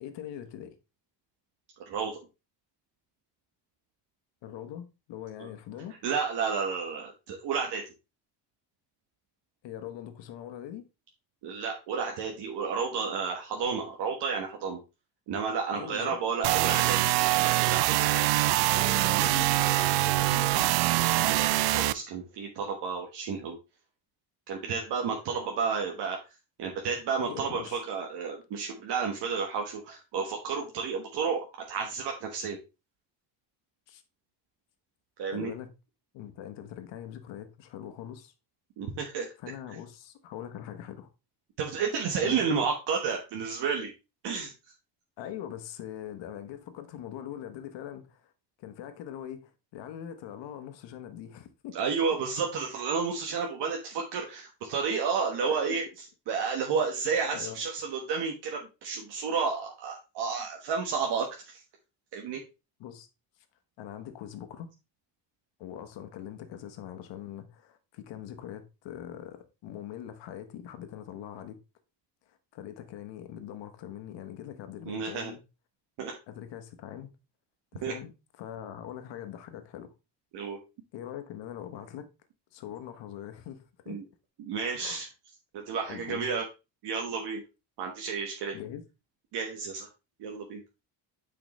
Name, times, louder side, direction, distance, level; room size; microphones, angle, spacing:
voice 1, 0.0-0.8 4.4-6.0 9.6-10.8 15.7-16.2 18.7-20.8 27.2-27.8 33.9-34.0 35.3-35.7 36.1-38.3 39.4-41.1 42.2-42.6 45.2-48.3 48.6-51.7 55.4-55.6 57.3-57.6 62.8-63.1 63.8-64.7 65.6-71.6 72.3-75.4 76.3-77.1 77.7-78.1 78.4-79.9 80.9-82.1 82.5-84.0 84.8-85.1 85.9-86.3 88.5-88.8, left 10 dB, 85° left, 1.3 m, -42 dB
voice 2, 1.9-2.2 5.4-5.5 6.0-7.8 11.4-14.8 15.3-17.0 17.4-18.1 21.2-23.6 24.5-26.2 26.6-32.6 35.2-35.5 38.8-39.3 41.6-43.9 44.2-44.5 51.7-61.6 62.1-62.4 74.9-75.3 76.0-76.2 77.8-77.9 80.3-80.6 83.9-84.0 84.4-85.1 85.5-86.4 86.8-87.4 87.8-88.5 89.3-89.9 90.2-90.6, right 5 dB, 70° right, 1.3 m, -31 dB
sound 1, 16.4-21.9, right 16 dB, 90° right, 0.5 m, -24 dB
8.7 x 5.0 x 3.1 m
cardioid pair, 170°, 43 cm